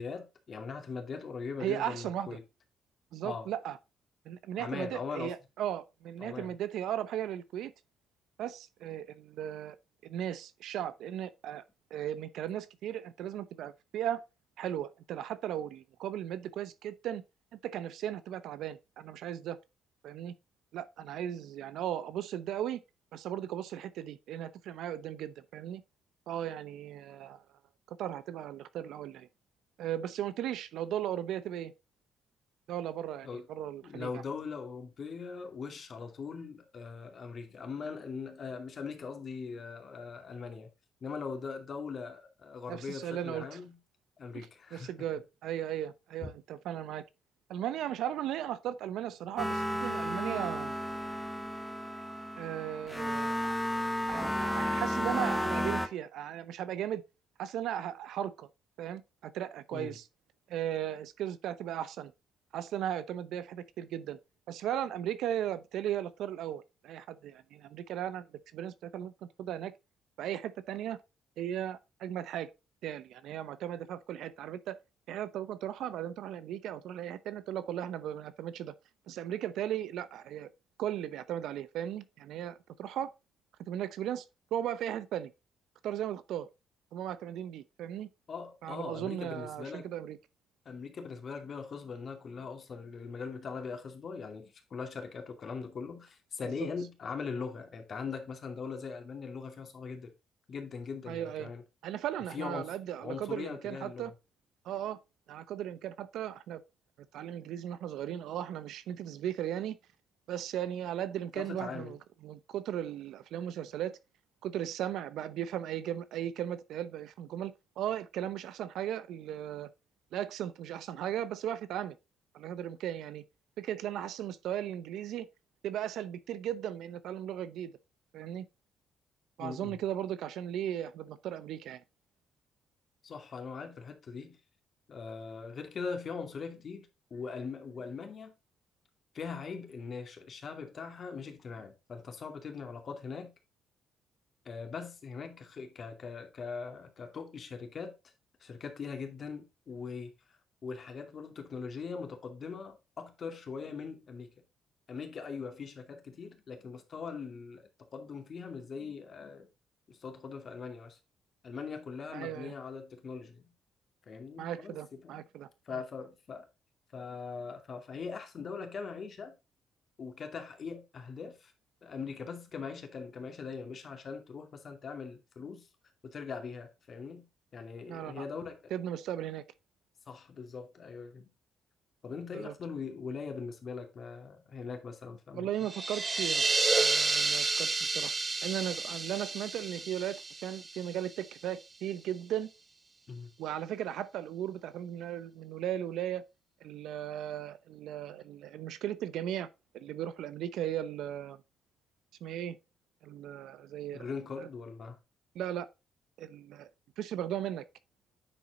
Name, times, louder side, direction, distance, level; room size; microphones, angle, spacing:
voice 1, 0.0-2.4 3.2-3.5 4.6-5.3 6.2-6.5 33.2-33.5 33.8-40.7 41.0-43.8 44.2-45.1 59.7-60.0 88.3-89.9 90.7-100.1 100.5-101.6 102.3-102.7 103.0-104.1 111.3-112.0 129.4-129.8 133.0-134.4 134.9-138.3 139.1-143.3 144.4-147.9 148.4-154.3 154.9-159.5 159.9-161.0 161.4-163.4 164.1-165.2 165.7-166.5 166.9-169.4 170.0-171.5 171.8-175.7 176.0-177.3 177.5-178.6 180.1-181.3 182.0-185.5 193.1-193.3 203.9-205.0, left 5 dB, 50° left, 2.3 m, -41 dB
voice 2, 1.6-2.4 3.1-3.8 4.2-7.7 8.4-9.7 10.0-11.6 11.9-14.2 14.6-17.2 17.6-19.6 20.0-20.3 20.7-22.8 23.1-25.8 26.3-27.4 27.9-29.3 29.8-31.7 32.7-34.2 42.7-43.6 44.3-47.0 47.5-50.7 52.4-53.5 54.1-57.0 57.4-58.5 58.8-60.0 60.5-62.1 62.5-64.2 64.5-69.7 70.2-71.0 71.4-72.5 72.8-74.8 75.1-78.7 79.1-80.5 80.8-83.1 83.6-84.2 84.5-85.3 85.8-86.5 86.9-88.1 88.6-90.2 96.4-96.5 101.1-101.5 101.8-104.1 104.6-105.0 105.3-106.6 107.1-109.8 110.3-114.0 114.4-119.7 120.1-122.0 122.3-123.2 123.6-125.3 125.6-127.7 128.1-128.5 129.4-131.8 162.1-162.5 164.4-165.8 177.9-178.2 178.7-179.4 182.3-182.5 185.3-188.1 188.4-192.5 193.4-196.2 196.6-199.5 199.7-201.4 202.2-202.6 203.0-204.1 204.4-204.5 205.3-205.7 206.2-206.7 207.0-207.6, right 11 dB, 80° right, 0.8 m, -37 dB
sound 1, 49.4-55.9, equal, ahead, 1.1 m, -33 dB
sound 2, 185.6-191.3, right 3 dB, 30° right, 1.2 m, -30 dB
9.9 x 4.4 x 3.8 m
cardioid pair, 90°, 0 cm